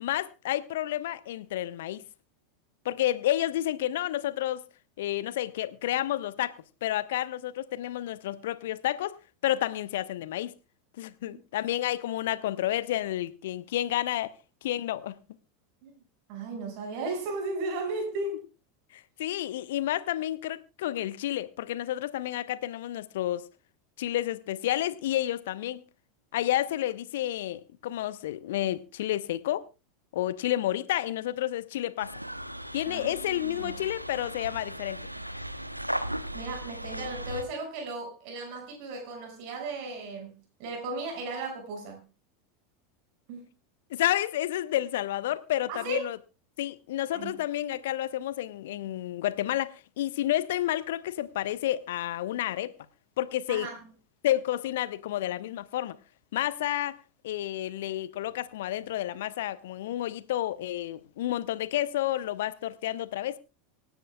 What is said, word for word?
más hay problema entre el maíz. Porque ellos dicen que no, nosotros, eh, no sé, que creamos los tacos, pero acá nosotros tenemos nuestros propios tacos, pero también se hacen de maíz. También hay como una controversia en el que en quién gana, quién no. Ay, no sabía eso, sinceramente. Sí, y, y más también creo que con el chile, porque nosotros también acá tenemos nuestros chiles especiales y ellos también. Allá se le dice como se- eh, chile seco o chile morita y nosotros es chile pasa. Tiene, es el mismo chile, pero se llama diferente. Mira, me está encantando. Te voy a decir algo que lo, la más típico que conocía de, de la comida era la pupusa. ¿Sabes? Ese es del Salvador, pero ¿Ah, también sí? lo... Sí, nosotros Mm. también acá lo hacemos en, en Guatemala. Y si no estoy mal, creo que se parece a una arepa, porque se, Ajá. se cocina de, como de la misma forma. Masa, eh, le colocas como adentro de la masa, como en un hoyito, eh, un montón de queso, lo vas torteando otra vez.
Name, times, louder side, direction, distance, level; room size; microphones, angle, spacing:
voice 1, 0.0-2.0 2.8-4.7 5.0-6.5 6.8-9.1 9.4-10.5 11.0-14.3 14.6-15.2 18.9-23.5 24.0-25.8 26.3-29.6 30.1-32.1 32.7-35.0 43.9-46.2 46.6-52.7 53.2-53.7 54.2-56.0 56.3-57.0 57.2-63.4, left 13 dB, 60° left, 0.7 m, -30 dB
voice 2, 16.3-18.4 32.9-33.7 36.3-42.0 43.3-43.5 45.7-46.1 47.1-47.3 53.5-53.8, right 2 dB, 45° right, 6.0 m, -36 dB
sound 1, 32.0-37.4, equal, 90° right, 0.8 m, -37 dB
25.5 x 10.5 x 2.3 m
figure-of-eight pair, 85°, 0 cm